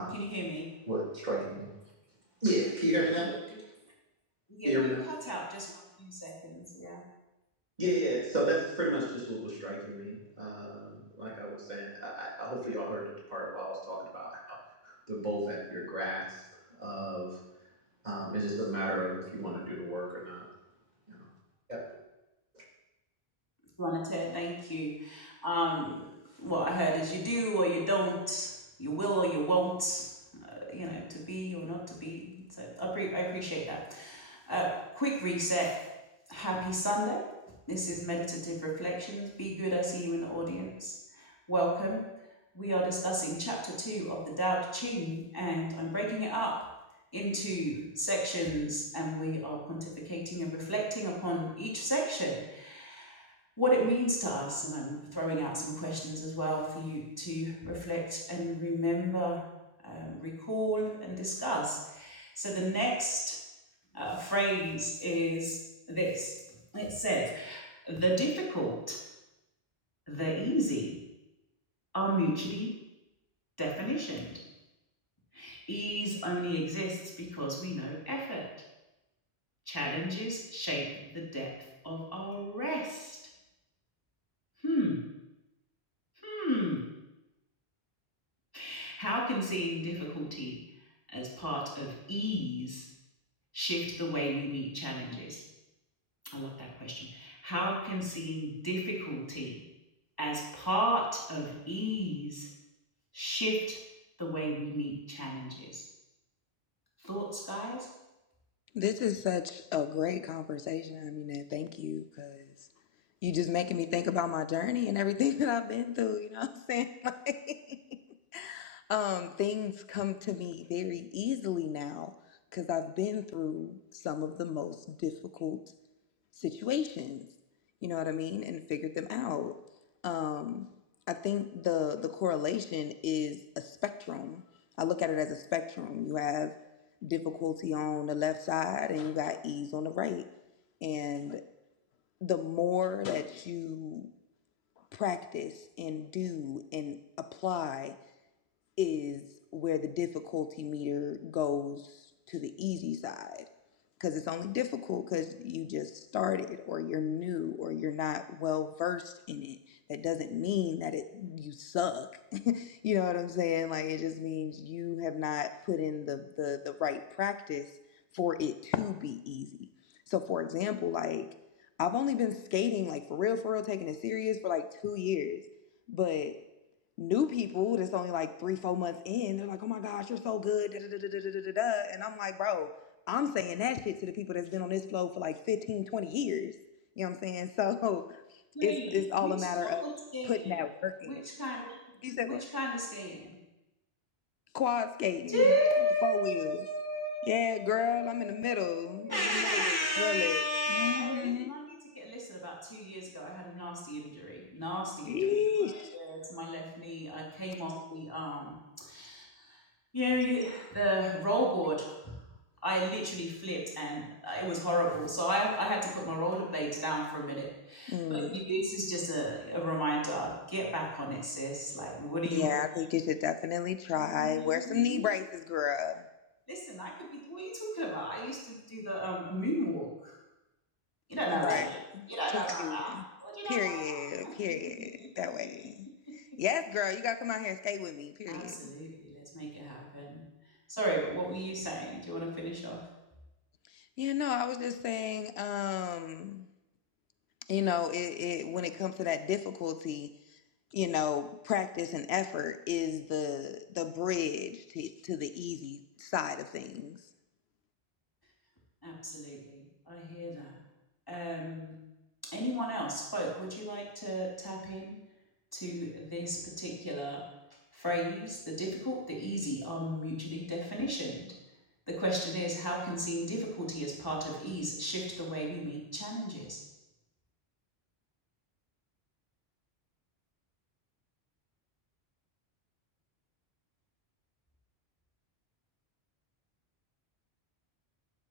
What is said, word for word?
Can you hear me? What striking me? Yeah, can you hear me now? Yeah, you cut out just for a few seconds, yeah. Yeah, yeah. So that's pretty much just what was striking me. Uh, like I was saying, I, I hopefully y'all heard the part while I was talking about how they're both at your grasp of um, it's just a matter of if you want to do the work or not. You know. Yep. Juanita, thank you. Um, what I heard is you do or you don't, you will or you won't, uh, you know, to be or not to be. So I, pre- I appreciate that. Uh, quick reset. Happy Sunday. This is Meditative Reflections. Be good, I see you in the audience. Welcome. We are discussing chapter two of the Tao Te Ching, and I'm breaking it up into sections, and we are pontificating and reflecting upon each section, what it means to us, and I'm throwing out some questions as well for you to reflect and remember, um, recall and discuss. So the next uh, phrase is this. It says, the difficult, the easy are mutually definitioned. Ease only exists because we know effort. Challenges shape the depth of our rest. Hmm. Hmm. How can seeing difficulty as part of ease shift the way we meet challenges? I love that question. How can seeing difficulty as part of ease shift the way we meet challenges? Thoughts, guys? This is such a great conversation. I mean, and thank you, because you just making me think about my journey and everything that I've been through, you know what I'm saying? Like, um, things come to me very easily now because I've been through some of the most difficult situations, you know what I mean, and figured them out. Um, I think the the correlation is a spectrum. I look at it as a spectrum. You have difficulty on the left side and you got ease on the right. And the more that you practice and do and apply is where the difficulty meter goes to the easy side. Because it's only difficult because you just started or you're new or you're not well versed in it. That doesn't mean that it you suck. You know what I'm saying? Like, it just means you have not put in the, the, the right practice for it to be easy. So for example, like, I've only been skating, like, for real, for real, taking it serious for like two years. But new people that's only like three, four months in, they're like, oh my gosh, you're so good, da da da da da da da. And I'm like, bro, I'm saying that shit to the people that's been on this flow for like fifteen, twenty years. You know what I'm saying? So it's, it's all a matter of putting that work in. Which kind, you said which kind of skating? Quad skating. The four wheels. Yeah, girl, I'm in the middle. I'm in the middle. Really. Mm-hmm. I need to get a listen. About two years ago, I had a nasty injury. Nasty injury uh, to my left knee. I came off the, um, you know, the rollboard. I literally flipped and it was horrible. So I, I had to put my rollerblades down for a minute. Mm. But this is just a, a reminder. Get back on it, sis. Like, what do you? Yeah, I think you should definitely try. Wear some knee braces, girl. Listen, I could be. What are you talking about? I used to do the um, moonwalk. You don't know, right? You don't know that. Period. Know? Period. That way. Yes, girl. You gotta come out here and skate with me. Period. Absolutely. Let's make it happen. Sorry, what were you saying? Do you want to finish off? Yeah, no, I was just saying, um, you know, it, it when it comes to that difficulty, you know, practice and effort is the the bridge to, to the easy side of things. Absolutely. I hear that. Um, anyone else? Spoke, would you like to tap in to this particular phrase? The difficult, the easy are mutually definitioned. The question is, how can seeing difficulty as part of ease shift the way we meet challenges?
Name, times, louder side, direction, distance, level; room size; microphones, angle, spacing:
voice 1, 0.0-0.7 3.2-3.3 4.5-5.7 6.0-7.0 23.8-26.0 26.4-28.5 28.8-30.1 30.4-35.9 36.3-37.2 37.7-42.0 42.5-46.6 47.1-53.2 53.6-59.4 59.8-63.4 63.9-65.6 65.9-66.3 66.7-69.0 70.1-71.0 71.9-72.7 73.6-74.4 75.3-78.5 79.7-80.9 81.1-81.5 81.8-83.2 84.6-85.0 86.2-86.8 88.5-90.5 91.1-92.8 93.5-95.4 96.3-99.5 100.2-102.5 103.1-103.8 104.2-105.8 107.0-107.9 188.5-190.3 191.0-191.7 192.2-193.3 195.3-201.6 201.9-205.3 205.6-208.6 208.8-209.6 209.9-212.1 212.6-218.2 218.5-222.6 223.9-225.1 226.5-230.2 231.1-231.7 232.1-234.3 234.8-234.9 238.3-240.2 240.7-242.8 258.8-260.6 261.1-261.8 262.3-265.0 265.5-267.2 267.7-271.3 271.9-276.6, equal, 20° left, 2.9 m, -33 dB
voice 2, 0.9-1.7 2.4-3.5 4.6-5.0 7.8-14.6 14.8-16.4 16.8-17.4 18.0-20.4 21.1-21.2 21.7-21.9, right 1 dB, 40° right, 3.8 m, -33 dB
voice 3, 108.7-112.5 113.2-118.0 118.3-122.1 122.5-125.6 126.4-127.3 127.8-129.6 130.0-130.8 131.1-134.4 134.8-136.6 137.0-140.3 140.8-141.5 142.2-144.1 144.9-148.0 148.8-153.5 154.0-167.7 168.1-169.7 170.1-171.3 171.8-175.4 175.9-176.4 177.0-182.7 183.1-186.5 187.0-188.2 188.6-189.8 190.2-191.2 192.0-192.4 194.5-195.5 196.0-196.7 197.2-201.6 205.1-206.0 217.9-218.4 222.3-226.1 231.4-233.0 233.4-238.7 243.7-246.5 247.5-250.1 250.7-257.0, left 9 dB, 80° left, 0.8 m, -33 dB
12.0 x 11.0 x 4.6 m
omnidirectional pair, 1.1 m